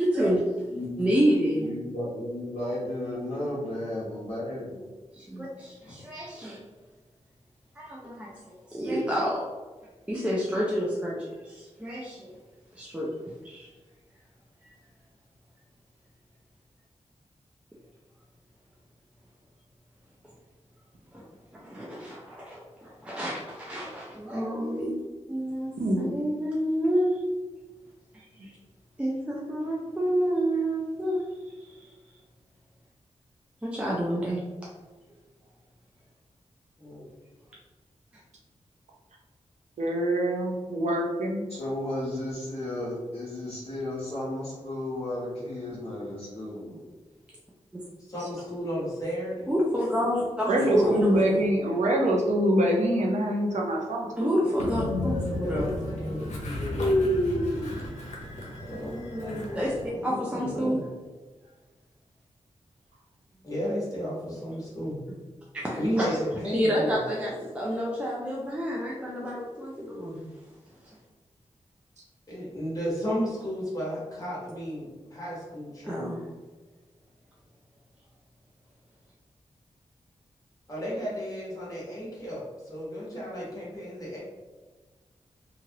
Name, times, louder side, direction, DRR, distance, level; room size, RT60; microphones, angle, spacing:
voice 1, 0.0-0.4 1.0-1.7 5.1-6.6 7.8-9.4 10.1-12.3 12.7-13.1 13.4-13.7 14.6-14.7 21.1-21.2 21.5-24.9 25.3-27.2 28.1-28.5 29.0-31.8 33.6-34.4 49.5-51.2 54.2-55.2 55.5-55.7 59.5-59.7 60.0-60.8 65.5-66.2 66.5-70.2 75.8-76.2, equal, 10° right, -5 dB, 0.4 m, -29 dB
voice 2, 1.6-4.9 5.8-6.0 41.5-46.8, left 1 dB, 55° left, -10 dB, 0.8 m, -34 dB
voice 3, 25.8-26.3 28.4-28.5 39.8-41.4 50.5-54.4, right 1 dB, 80° right, -1 dB, 0.7 m, -25 dB
voice 4, 48.0-49.5 50.5-51.2 55.4-56.3 58.6-60.8 63.4-65.1 65.8-67.0 72.3-76.1 80.7-84.2, equal, 30° left, -6 dB, 1.2 m, -33 dB
Train, 54.6-59.9, left 1 dB, 85° left, 0.7 m, -30 dB
3.0 x 2.4 x 2.8 m, 1.3 s
wide cardioid pair, 130°, 12 cm